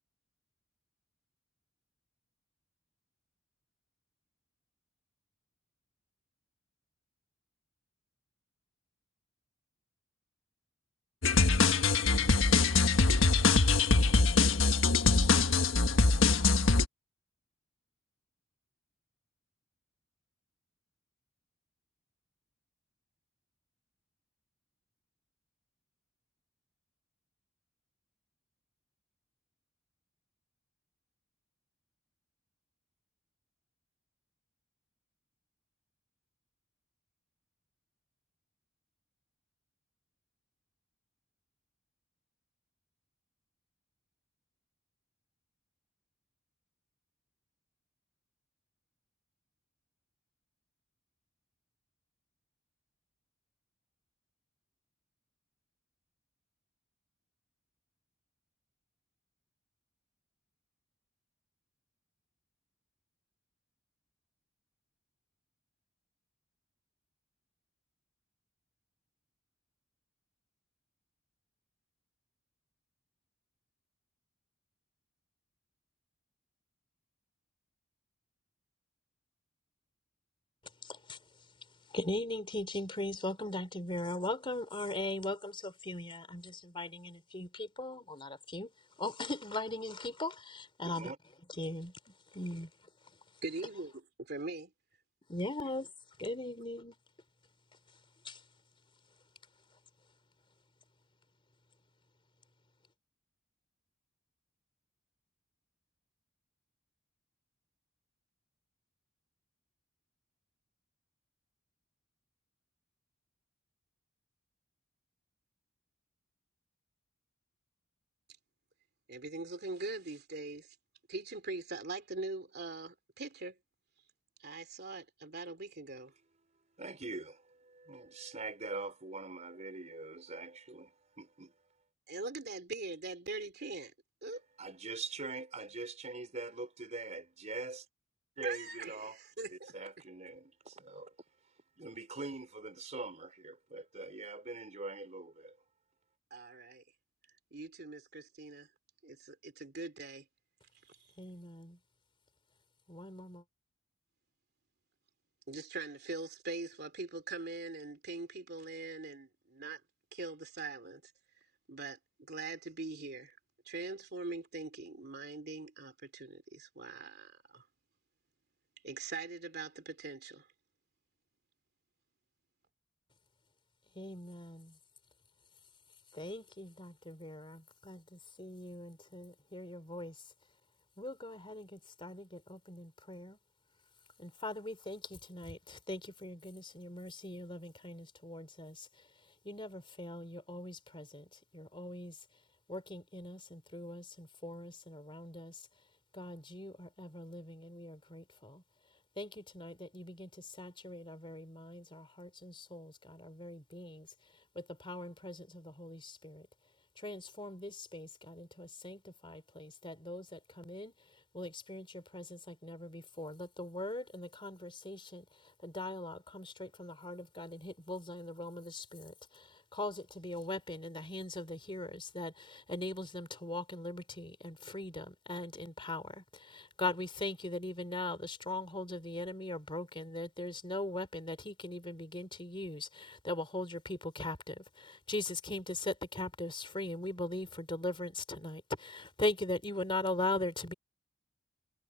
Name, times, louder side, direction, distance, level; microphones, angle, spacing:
sound 1, 11.2-16.9, left 3 dB, 80° left, 1.3 m, -24 dB
voice 1, 80.6-91.1 91.5-93.4 95.3-95.9 96.2-97.0 97.9-98.5 151.2-151.8 152.9-153.4 173.9-174.8 176.1-180.3 181.0-183.4 184.2-192.2 192.7-195.7 196.1-198.6 199.2-206.5 207.0-240.7, left 2 dB, 25° left, 4.4 m, -40 dB
voice 2, 90.8-91.2 126.8-131.5 134.6-137.8 138.4-139.2 139.5-141.1 141.8-145.6, right 3 dB, 35° right, 4.6 m, -43 dB
voice 3, 93.4-93.9 94.2-94.7 119.1-120.7 121.1-123.6 124.4-126.1 132.1-133.9 134.2-134.4 138.4-139.7 146.3-146.8 147.5-148.7 149.0-150.2 150.8-151.0 155.5-159.8 160.1-161.1 161.7-162.0 162.3-163.4 163.6-167.6 168.8-170.5, right 3 dB, 55° right, 3.0 m, -42 dB
head